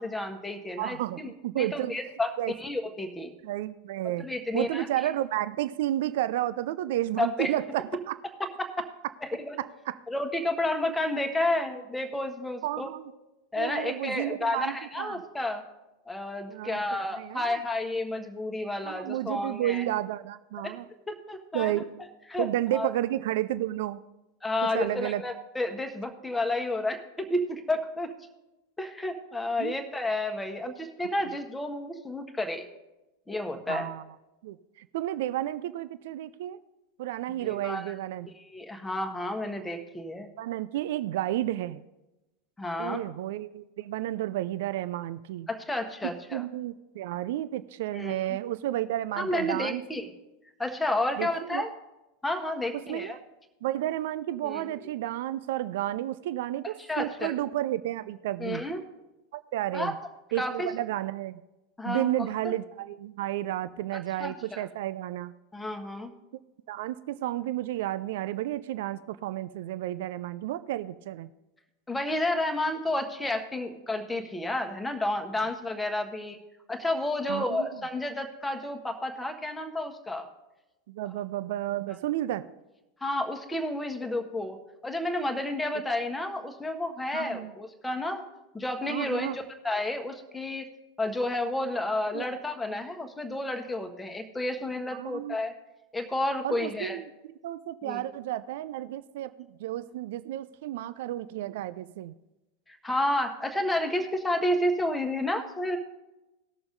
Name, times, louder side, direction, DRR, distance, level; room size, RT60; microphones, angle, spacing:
voice 1, 0.0-1.3 1.6-2.3 2.6-3.3 4.2-4.9 7.2-7.5 8.6-8.7 9.2-9.6 10.1-12.9 13.5-15.6 16.1-19.8 20.6-20.7 21.1-21.8 22.3-22.5 22.7-22.9 24.4-28.1 28.8-32.7 33.3-33.9 37.4-37.8 38.5-40.3 42.6-43.0 45.5-46.4 47.9-48.2 49.2-50.1 50.6-51.7 52.2-53.2 54.4-54.7 56.9-57.3 58.4-58.8 59.7-59.9 60.4-60.7 61.8-62.1 62.4-62.5 64.2-64.6 65.5-66.1 71.9-76.4 76.7-80.3 83.0-84.6 84.8-88.2 88.5-90.7 91.0-95.5 95.9-97.0 97.8-98.0 102.7-105.8, left 1 dB, 10° left, 4 dB, 1.4 m, -31 dB
voice 2, 0.8-2.0 2.4-2.5 3.4-4.3 4.5-8.2 9.6-10.0 12.6-13.1 13.6-15.2 16.5-17.6 18.8-20.9 21.5-21.8 22.4-24.0 24.6-25.2 29.6-29.8 33.7-34.0 34.4-36.6 37.0-38.3 40.4-41.8 42.8-45.5 46.3-49.8 51.2-51.7 52.7-53.2 53.6-58.6 59.3-60.0 60.3-61.4 61.8-65.3 66.7-71.3 77.3-77.7 80.9-82.5 87.1-87.5 88.9-89.4 92.1-92.3 94.9-95.4 96.4-102.2, right 14 dB, 55° right, 15 dB, 0.4 m, -32 dB
18.0 x 6.8 x 3.9 m, 0.99 s
figure-of-eight pair, 85°, 0 cm